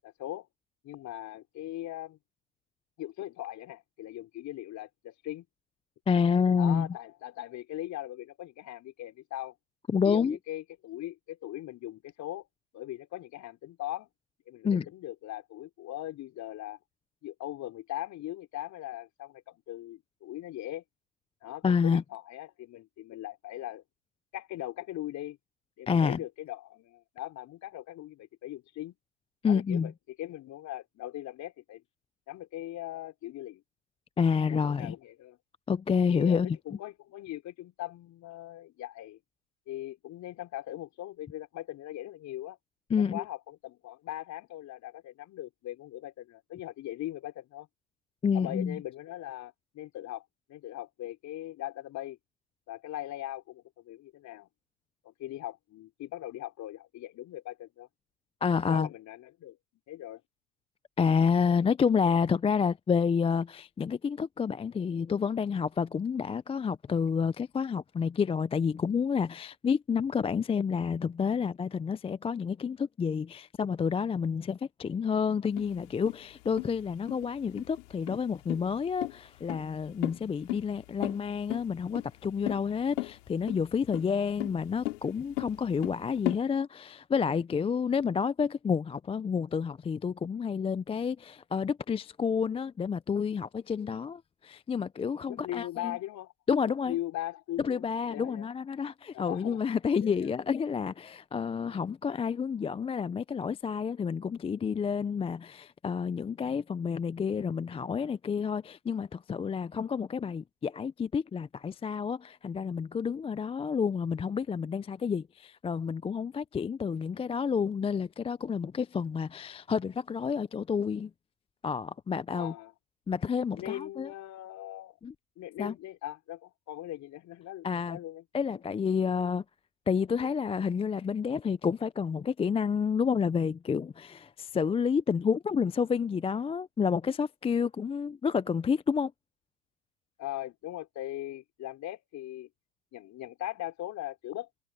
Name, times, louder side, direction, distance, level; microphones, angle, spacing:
voice 1, 0.0-0.5 0.8-2.2 3.0-5.5 6.6-9.6 10.0-12.5 12.7-14.1 14.5-16.8 17.2-20.8 21.4-23.8 24.3-25.4 25.8-28.9 29.5-29.9 30.2-31.8 32.3-33.6 34.4-35.4 36.1-39.2 39.7-42.6 43.0-47.7 48.3-50.2 50.5-52.2 52.7-54.5 55.0-57.9 58.7-59.6 59.9-60.2 84.1-84.3 95.3-96.3 96.9-98.5 99.1-99.6 100.0-100.3 122.3-122.7 123.6-125.0 125.4-128.2 140.2-142.5 142.9-144.5, left 14 dB, 45° left, 5.1 m, -40 dB
voice 2, 6.1-7.0 9.9-10.4 14.6-14.9 21.6-22.0 25.9-26.2 29.4-29.9 34.2-35.0 35.7-36.6 42.9-43.2 48.2-48.8 58.4-58.9 61.0-96.0 96.5-97.0 97.6-121.1 121.6-122.5 123.1-124.1 125.0-125.1 125.6-125.7 127.6-128.0 128.3-129.4 129.9-139.1, left 6 dB, 15° left, 0.5 m, -29 dB
sound 1, 75.6-86.4, left 21 dB, 70° left, 3.0 m, -36 dB
hypercardioid pair, 95°, 40 cm